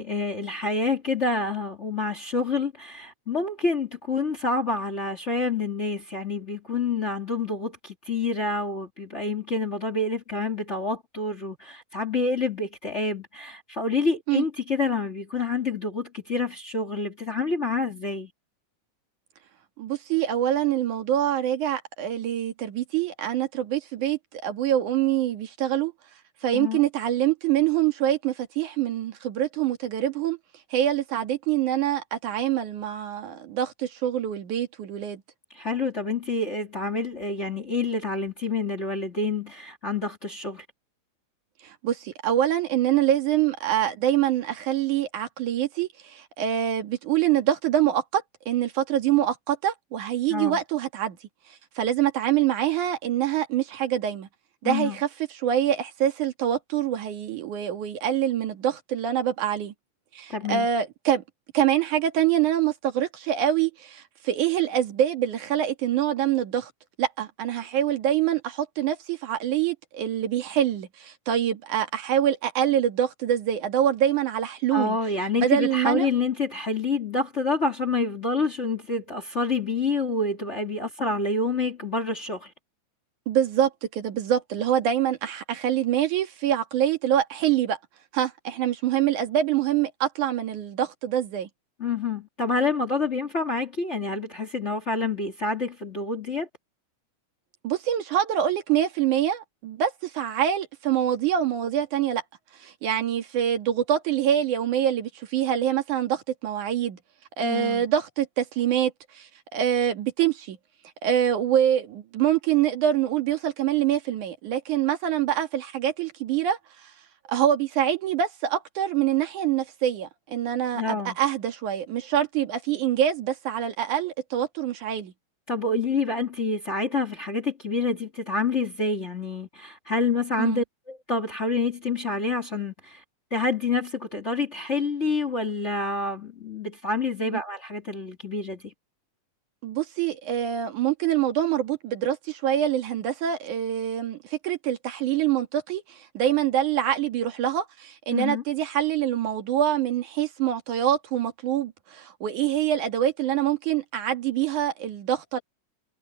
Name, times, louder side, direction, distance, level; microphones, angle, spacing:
voice 1, 0.0-18.3 26.5-26.8 35.5-40.6 50.3-50.6 54.6-55.0 60.3-60.7 74.7-82.5 91.8-96.5 107.4-107.8 120.7-121.2 125.5-133.0 133.3-138.7 148.1-148.4, left 3 dB, 25° left, 2.0 m, -27 dB
voice 2, 19.8-25.9 26.4-30.4 30.7-35.2 41.6-51.2 51.8-54.3 54.6-55.1 55.3-59.7 60.1-61.2 61.5-66.7 67.0-75.0 75.4-76.1 83.3-87.8 88.1-91.5 97.6-102.2 102.6-107.0 107.4-110.6 111.0-116.6 117.3-125.1 130.4-130.6 137.3-137.4 139.6-155.4, right 10 dB, 75° right, 3.3 m, -25 dB
omnidirectional pair, 3.6 m